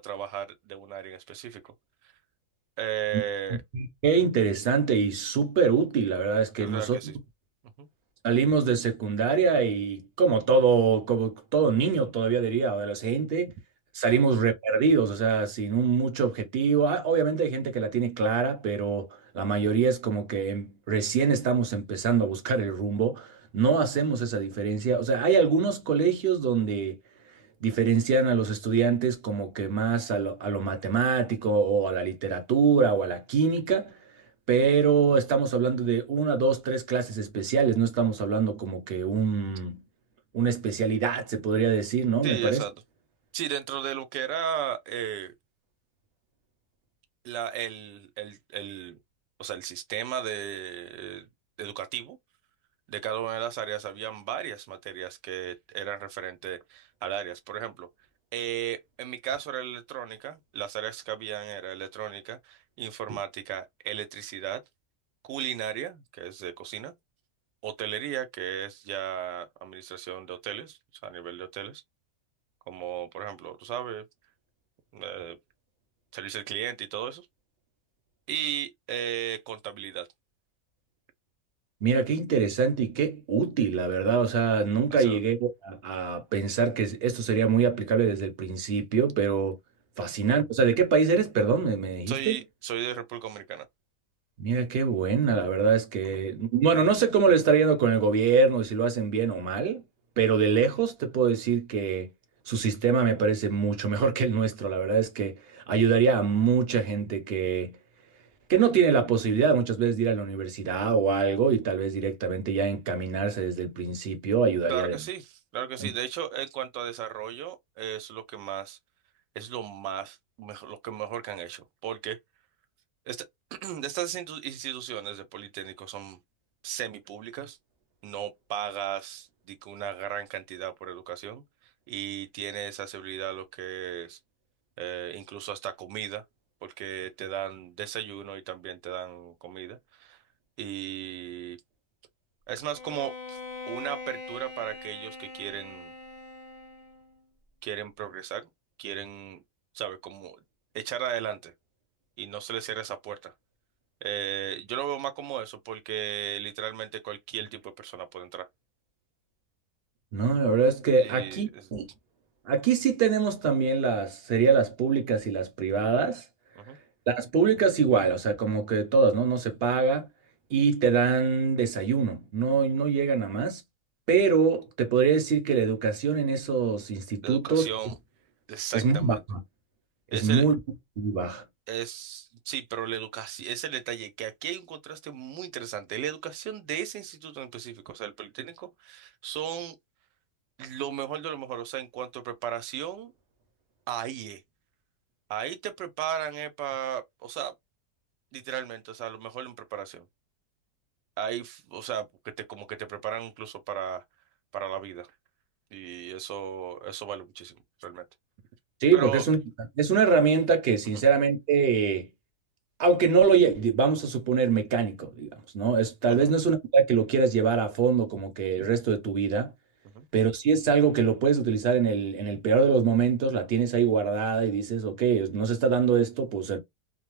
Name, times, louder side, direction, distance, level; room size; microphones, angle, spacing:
voice 1, 0.0-1.7 2.8-3.6 6.5-7.2 7.8-7.9 14.1-14.3 42.2-42.7 43.3-45.3 47.2-49.0 49.4-51.3 51.6-52.2 52.9-57.9 58.3-64.6 65.3-66.9 67.6-71.8 72.7-74.0 74.9-75.4 76.1-77.3 78.3-80.1 84.9-85.2 90.0-90.1 92.1-93.7 96.1-96.2 114.7-118.8 119.4-122.2 123.1-123.2 123.6-126.2 126.6-127.6 128.0-131.4 131.9-134.2 134.8-136.2 136.6-140.2 140.6-141.6 142.5-143.4 143.7-145.9 147.6-148.5 148.8-149.4 149.7-150.4 150.7-151.5 152.2-153.3 154.0-158.5 161.0-161.7 166.6-166.8 177.2-177.9 178.5-179.2 180.1-180.5 181.7-189.7 190.6-193.1 193.9-194.4 195.3-197.5 198.3-200.1 201.2-204.0 204.5-205.1 205.7-207.5 207.8-208.0 208.9-209.2 210.9-211.1 216.1-216.3 219.9-220.1, right 10 dB, 90° right, 1.2 m, -35 dB
voice 2, 3.7-7.0 8.2-13.5 13.9-19.1 19.3-27.0 27.6-33.9 34.5-39.8 40.3-42.6 81.8-89.6 90.0-92.4 94.4-99.8 100.2-102.1 102.5-107.8 108.5-115.0 115.8-115.9 160.1-161.9 162.5-166.2 167.1-170.1 170.5-173.6 174.1-177.7 178.7-179.4 180.1-180.6 181.0-181.4 208.8-209.4 209.8-212.1 212.8-215.3 215.5-219.5 220.1-226.6, right 6 dB, 50° right, 0.7 m, -24 dB
Bowed string instrument, 142.7-147.1, left 3 dB, 35° left, 0.8 m, -42 dB
2.8 x 2.0 x 3.0 m
omnidirectional pair, 1.8 m